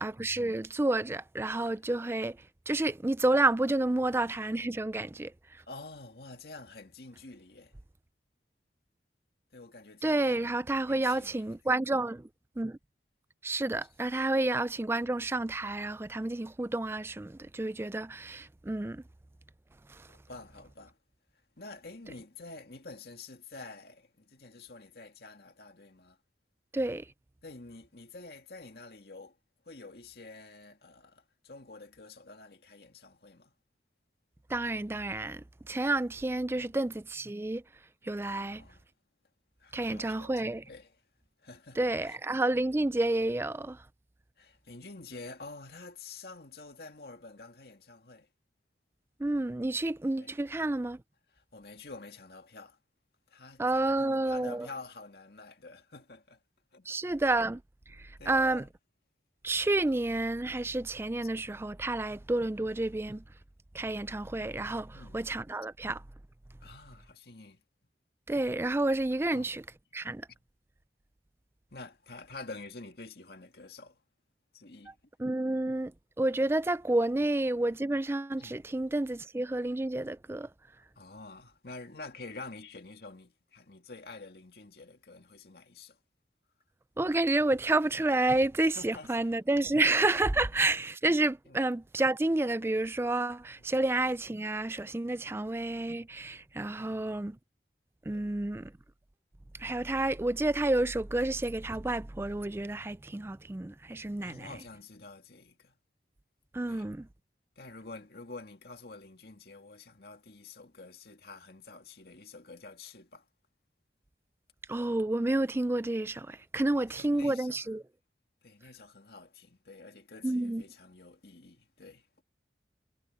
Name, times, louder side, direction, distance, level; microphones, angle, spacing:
voice 1, 0.0-2.4 2.7-5.6 10.0-12.3 12.6-12.8 13.4-19.0 19.9-20.1 26.7-27.1 34.5-37.6 38.0-38.6 39.7-40.6 41.8-43.8 49.2-51.0 53.6-54.7 56.9-57.6 57.9-58.6 59.4-63.2 63.7-66.0 68.3-69.6 69.9-70.3 75.2-75.9 76.2-80.5 87.0-97.4 98.1-98.7 99.6-104.5 106.5-107.1 114.7-117.8 120.2-120.6, right 2 dB, 15° right, 0.3 m, -30 dB
voice 2, 5.7-7.8 9.5-10.5 10.9-11.7 20.1-21.0 21.6-26.2 27.4-29.4 29.7-33.5 36.5-36.8 38.3-38.8 39.6-41.0 41.4-42.2 44.4-48.3 50.2-50.5 51.3-52.8 53.3-56.4 56.7-57.3 58.2-58.7 64.9-65.3 66.6-67.6 69.3-69.6 70.3-70.4 71.7-74.0 74.5-75.0 77.2-77.3 78.4-78.6 81.0-86.0 88.8-89.4 90.3-90.5 91.5-91.6 93.6-93.7 95.2-95.3 96.7-97.2 98.1-98.4 104.2-105.7 106.7-106.9 107.6-113.3 116.7-117.8 118.4-122.1, left 3 dB, 60° left, 2.1 m, -48 dB
head